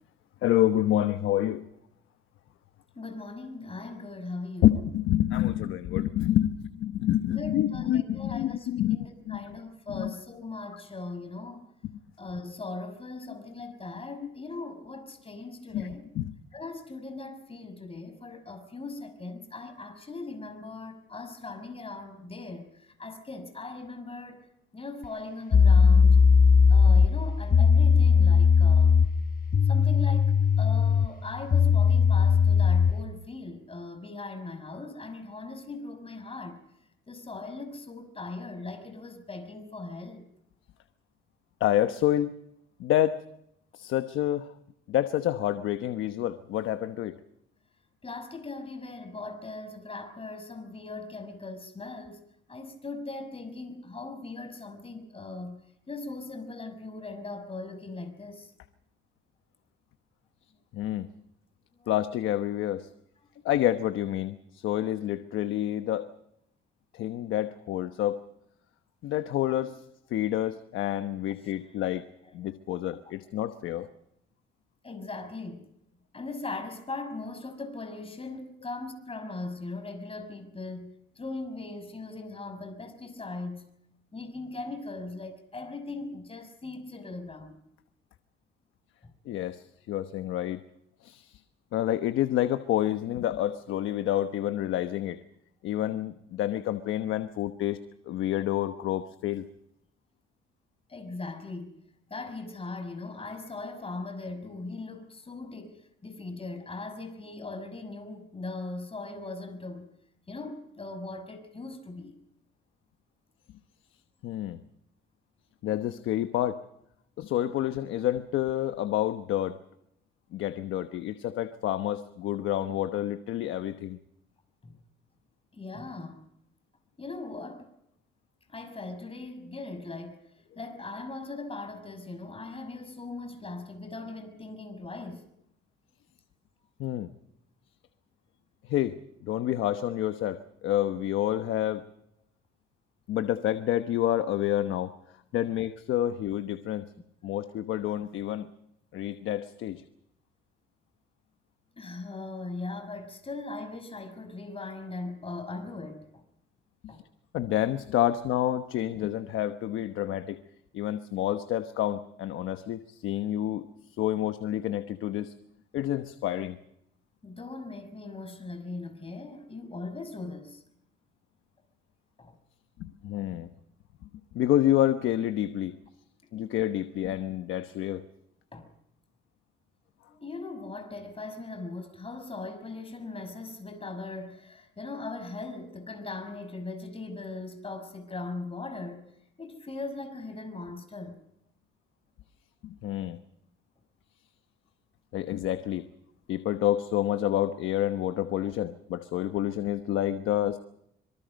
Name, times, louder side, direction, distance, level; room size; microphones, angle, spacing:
voice 1, 0.4-1.7 4.6-9.0 9.3-9.4 9.9-10.1 11.8-11.9 15.7-15.9 16.1-16.3 41.6-42.3 42.8-43.2 43.7-44.5 44.9-47.2 60.7-61.1 61.9-62.9 63.4-66.1 66.9-68.2 69.0-69.8 70.1-72.1 72.3-73.9 89.3-90.6 91.0-91.4 91.7-95.2 95.6-97.8 98.1-99.4 114.2-114.6 115.6-116.6 117.2-119.6 120.3-124.0 136.8-137.1 138.6-139.0 139.2-141.8 143.1-144.9 145.3-146.9 147.2-148.5 148.9-149.8 156.8-156.9 157.3-160.4 160.7-163.7 164.0-165.3 165.7-166.6 172.8-173.5 174.3-175.8 176.3-178.0 192.6-193.2 195.1-195.9 196.3-200.6, left 12 dB, 85° left, 1.1 m, -28 dB
voice 2, 2.9-4.8 7.3-11.7 12.2-16.1 16.5-24.5 24.7-26.2 26.7-29.0 29.7-36.6 37.1-40.3 48.0-58.5 61.7-61.9 74.8-75.6 76.1-83.7 84.1-87.6 89.0-89.1 100.9-101.8 102.1-109.9 110.3-112.2 124.6-124.8 125.5-126.2 127.0-127.7 128.5-130.2 130.6-135.3 151.8-156.2 156.9-157.0 167.2-170.6 172.2-172.4 178.5-178.7 180.1-189.0 189.4-191.2, left 3 dB, 30° left, 6.1 m, -39 dB
sound 1, 25.0-25.1 25.5-33.0, left 6 dB, 45° left, 1.4 m, -19 dB
25.5 x 23.5 x 5.3 m
cardioid pair, 90°, 20 cm